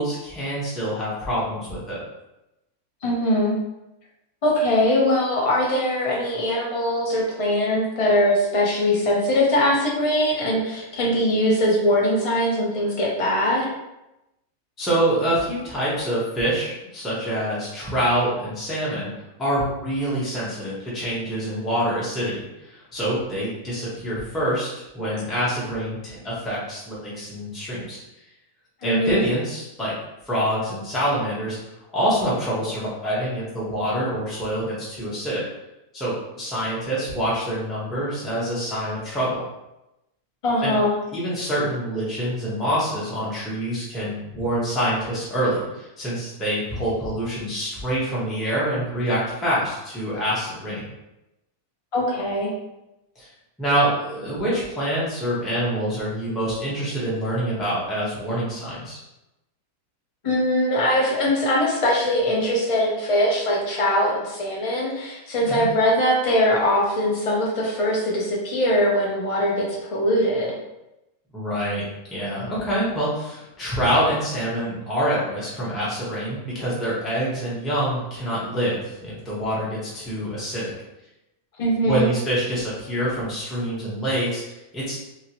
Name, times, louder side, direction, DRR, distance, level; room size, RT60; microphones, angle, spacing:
voice 1, 0.0-2.0 14.8-19.1 19.4-28.0 28.8-29.9 30.3-31.6 31.9-35.4 35.9-39.4 40.6-40.7 41.1-50.9 53.2-53.3 53.6-59.0 65.5-65.7 71.3-71.8 72.1-80.7 81.8-85.0, right 1 dB, ahead, -8 dB, 0.7 m, -26 dB
voice 2, 3.0-3.6 4.4-13.7 28.8-29.3 40.4-41.0 51.9-52.5 60.2-70.5 81.6-82.1, left 1 dB, 45° left, -3 dB, 0.4 m, -21 dB
3.1 x 2.9 x 2.9 m, 0.94 s
omnidirectional pair, 1.6 m